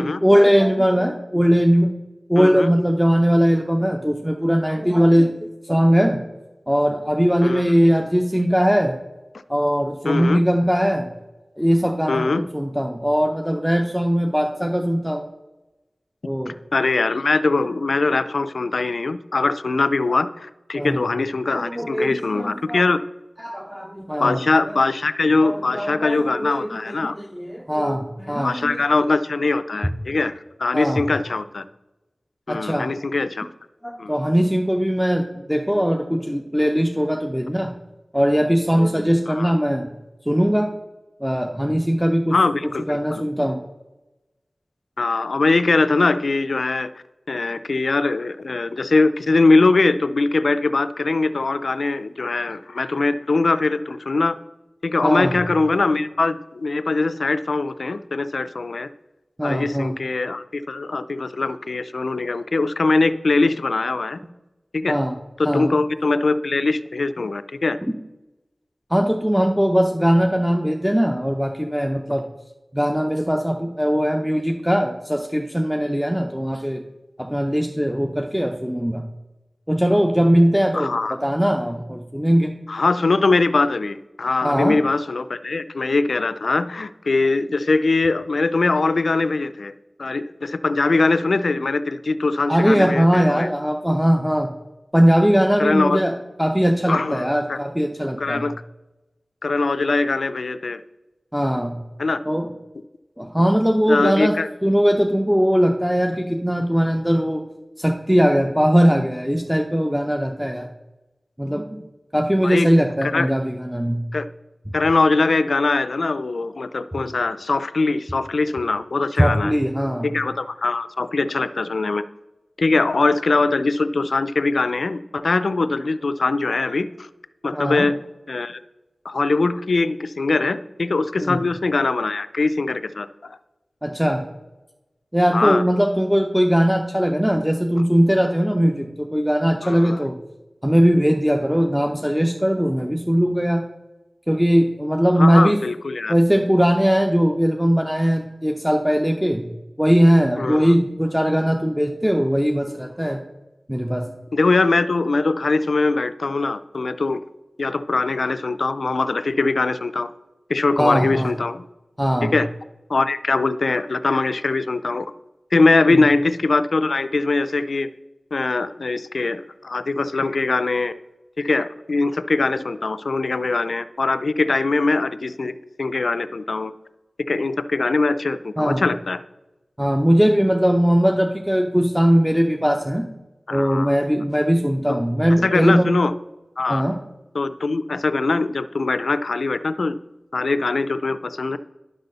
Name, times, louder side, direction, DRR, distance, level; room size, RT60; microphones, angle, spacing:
voice 1, 0.0-1.9 2.3-6.2 6.7-9.0 9.5-11.1 11.6-15.3 16.2-16.6 20.7-21.0 21.5-22.8 23.4-24.4 24.7-24.8 25.4-28.8 30.7-31.0 32.5-32.9 33.8-37.7 38.1-39.9 40.3-40.7 41.2-42.4 42.6-43.6 55.0-55.3 59.4-59.9 64.9-65.1 65.4-65.8 68.9-72.3 72.7-76.8 77.2-79.0 79.7-82.6 84.4-84.8 92.5-94.5 94.9-96.1 96.4-98.5 101.3-101.8 102.3-102.5 103.2-107.5 107.8-110.7 111.4-111.8 112.1-114.0 119.2-120.1 127.5-127.9 131.2-131.4 133.8-134.3 135.1-140.2 140.6-143.7 144.3-145.6 146.1-149.5 149.8-153.2 153.7-154.1 160.8-161.3 162.0-162.3 165.9-166.0 178.6-178.8 179.8-183.1 183.5-186.0 186.7-187.0, equal, 5° right, 4 dB, 0.7 m, -20 dB
voice 2, 2.4-2.7 7.4-7.6 10.1-10.4 12.1-12.5 16.5-23.0 24.2-27.2 28.4-30.3 30.6-31.6 32.5-33.5 34.0-34.1 39.3-39.5 42.3-43.2 45.0-46.9 47.3-54.4 54.8-58.9 59.4-64.2 64.7-65.0 65.4-67.8 80.7-81.2 82.7-89.7 90.0-93.5 95.6-96.0 96.9-97.6 98.2-98.5 99.4-100.8 102.0-102.2 103.9-104.5 112.4-112.7 113.0-113.3 114.1-114.3 114.7-119.5 120.0-122.0 122.6-127.1 127.4-127.9 128.3-128.6 129.1-133.4 135.3-135.6 139.6-140.0 145.2-146.1 150.4-150.7 154.3-157.2 157.6-160.1 160.5-161.6 162.2-162.5 162.9-165.1 165.5-167.9 168.3-170.9 171.4-176.7 177.2-179.2 183.5-184.0 184.9-185.0 185.4-186.1 186.6-186.8 187.3-190.0 190.3-191.6, left 3 dB, 85° left, 14 dB, 0.4 m, -22 dB
10.5 x 4.0 x 6.6 m, 1.0 s
cardioid pair, 40°, 0 cm